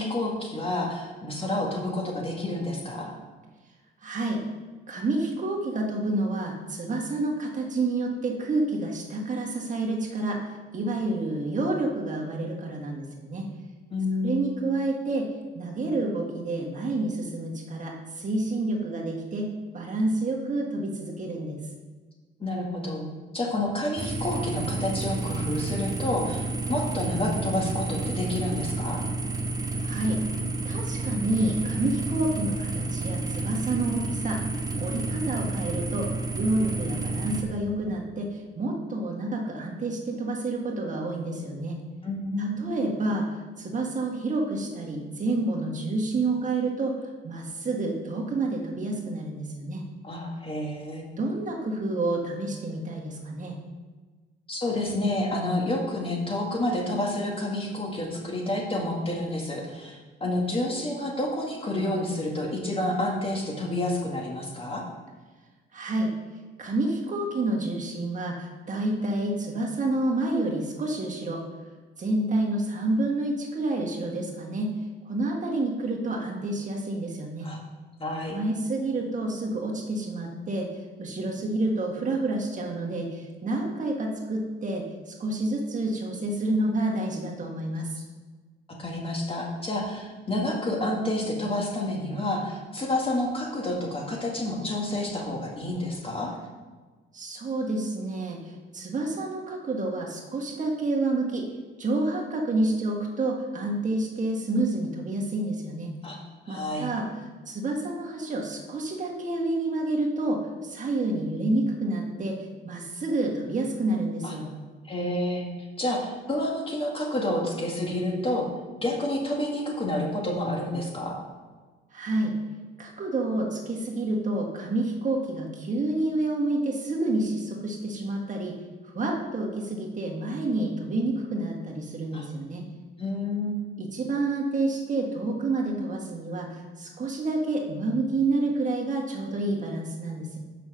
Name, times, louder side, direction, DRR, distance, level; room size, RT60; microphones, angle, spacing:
voice 1, 0.0-3.1 13.9-14.5 22.4-23.1 23.3-29.0 42.0-42.6 50.0-51.0 54.5-64.8 77.4-77.6 78.0-78.4 88.7-96.3 106.0-106.2 106.5-106.9 114.2-114.3 114.8-115.5 115.8-118.5 118.8-121.2 132.1-132.3 133.0-133.6, left 1 dB, 30° left, -1 dB, 2.0 m, -29 dB
voice 2, 4.0-4.4 4.9-10.4 10.7-13.4 14.2-21.6 29.8-30.2 30.6-34.4 34.8-41.8 42.4-43.3 43.6-47.0 47.2-49.8 51.2-53.5 65.7-66.1 66.6-71.4 72.0-74.8 75.0-77.5 78.3-80.7 81.0-87.9 97.1-98.4 98.7-101.5 101.8-105.9 106.5-107.1 107.5-112.4 112.6-114.5 121.9-122.3 122.8-128.5 128.9-132.6 133.8-140.4, right 2 dB, 40° right, -1 dB, 1.6 m, -29 dB
sound 1, 24.0-37.4, right 2 dB, 20° right, 1.1 m, -30 dB
6.0 x 5.8 x 6.2 m, 1.3 s
cardioid pair, 90°, 20 cm